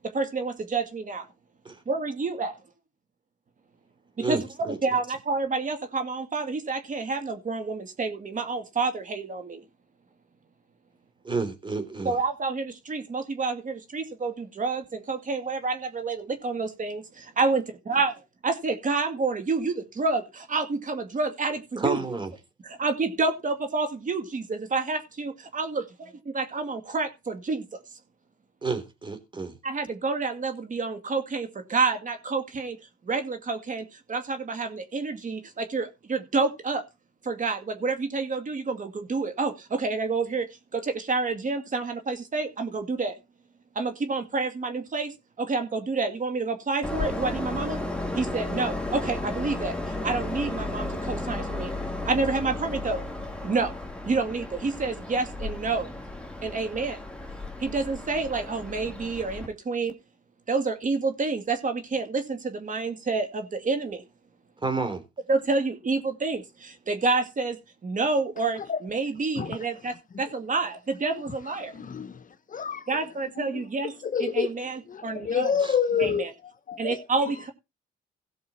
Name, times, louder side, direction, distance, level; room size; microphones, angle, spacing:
voice 1, 0.0-1.3 1.9-2.5 4.2-9.6 12.0-17.0 17.4-22.0 22.6-27.6 29.6-32.8 33.0-36.8 37.2-43.2 43.8-47.8 48.1-49.8 50.0-51.7 52.1-53.0 53.4-53.7 54.1-55.9 56.4-57.0 57.6-60.0 60.5-64.0 65.3-71.7 72.9-73.9 74.2-75.6 76.0-76.3 76.8-77.5, right 3 dB, 40° right, 2.2 m, -29 dB
voice 2, 4.2-4.8 11.2-12.1 21.7-22.3 28.6-29.6 64.6-65.0 75.6-75.7, right 3 dB, 25° right, 3.3 m, -30 dB
Train, 46.8-59.5, left 2 dB, 5° left, 2.5 m, -34 dB
voice 3, 71.7-72.2 72.5-73.0 73.4-73.6 74.1-74.5 74.9-76.2 76.7-77.0, left 7 dB, 40° left, 0.9 m, -27 dB
17.0 x 6.6 x 4.3 m
cardioid pair, 90°, 20 cm